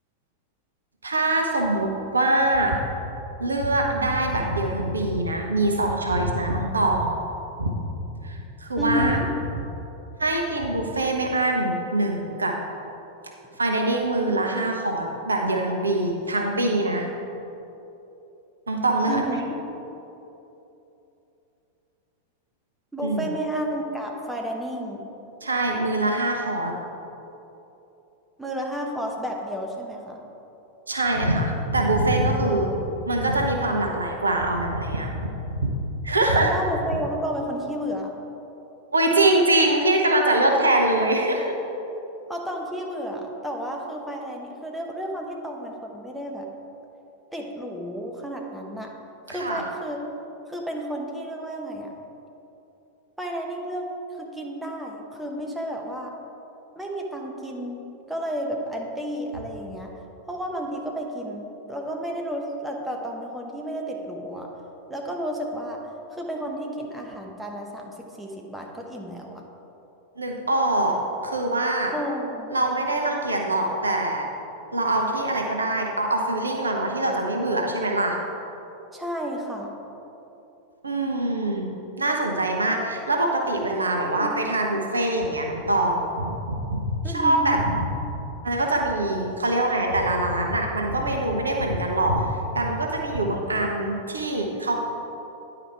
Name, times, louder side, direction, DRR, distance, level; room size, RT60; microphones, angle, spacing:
voice 1, 1.0-2.8 3.4-7.1 7.6-7.8 8.2-9.2 10.2-12.6 13.6-17.1 18.7-19.2 23.0-23.2 25.4-26.7 30.9-32.7 33.0-35.7 36.0-36.5 38.9-41.6 49.3-49.6 70.2-71.0 71.2-71.9 72.5-74.3 74.7-78.2 80.8-81.7 82.0-87.8 88.4-94.8, right 2 dB, 75° right, 2 dB, 0.9 m, -23 dB
voice 2, 8.8-9.3 19.1-19.6 22.9-25.1 28.4-30.2 36.3-38.1 42.3-46.5 47.3-48.9 49.3-50.0 50.5-51.9 53.2-53.9 54.2-56.2 56.8-59.9 60.3-64.5 64.9-65.8 66.1-69.5 71.9-72.5 78.9-79.7 84.2-84.3 87.0-87.6, equal, 5° right, 1 dB, 1.0 m, -32 dB
10.0 x 4.9 x 4.6 m, 2.9 s
figure-of-eight pair, 90°, 0 cm